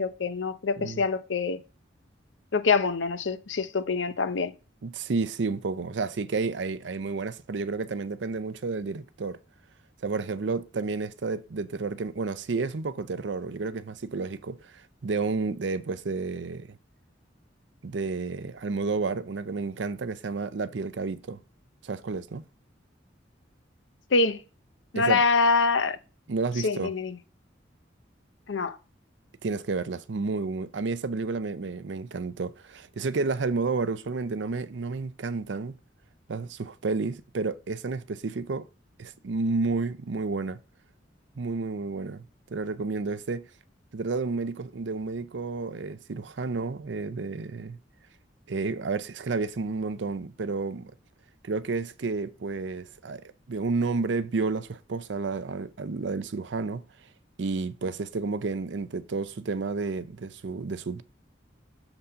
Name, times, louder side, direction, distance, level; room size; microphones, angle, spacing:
voice 1, 0.0-1.6 2.5-4.5 24.1-24.4 24.9-26.0 26.6-27.2 28.5-28.8, left 4 dB, 90° left, 0.7 m, -25 dB
voice 2, 4.8-9.4 10.0-16.7 17.8-21.4 21.8-22.4 25.0-25.2 26.3-26.9 29.4-35.8 36.3-38.6 39.0-40.6 41.4-43.4 43.9-47.8 48.5-50.9 51.4-56.8 57.4-61.0, right 4 dB, 75° right, 0.5 m, -31 dB
7.0 x 4.0 x 5.6 m
head